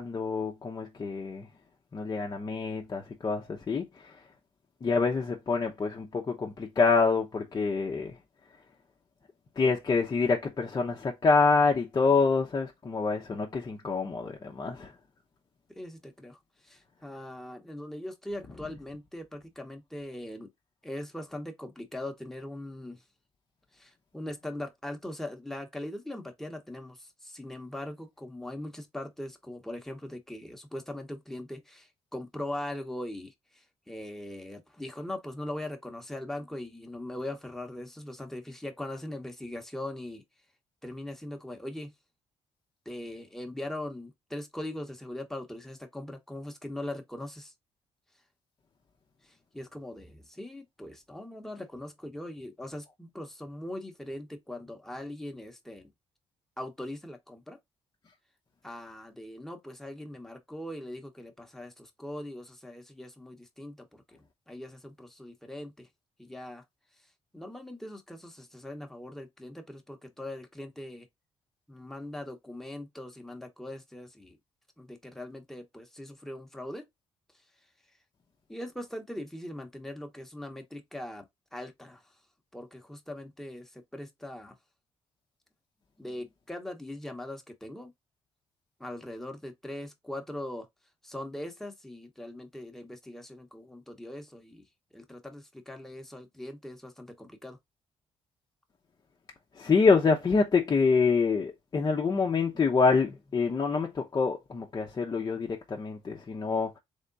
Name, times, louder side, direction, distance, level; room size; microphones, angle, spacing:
voice 1, 0.0-1.5 1.9-4.1 4.8-8.1 9.6-14.9 99.6-106.8, left 4 dB, 35° left, 0.9 m, -26 dB
voice 2, 15.7-20.5 20.8-23.0 23.7-40.2 40.8-41.9 42.8-47.5 49.2-55.9 56.6-57.6 58.6-65.9 66.2-66.6 67.3-71.1 71.7-74.4 74.8-76.9 78.5-82.0 82.5-84.6 86.0-87.9 88.8-90.7 91.0-94.6 94.9-97.6, left 1 dB, 5° left, 1.1 m, -41 dB
3.7 x 3.4 x 4.0 m
cardioid pair, 100°, 11 cm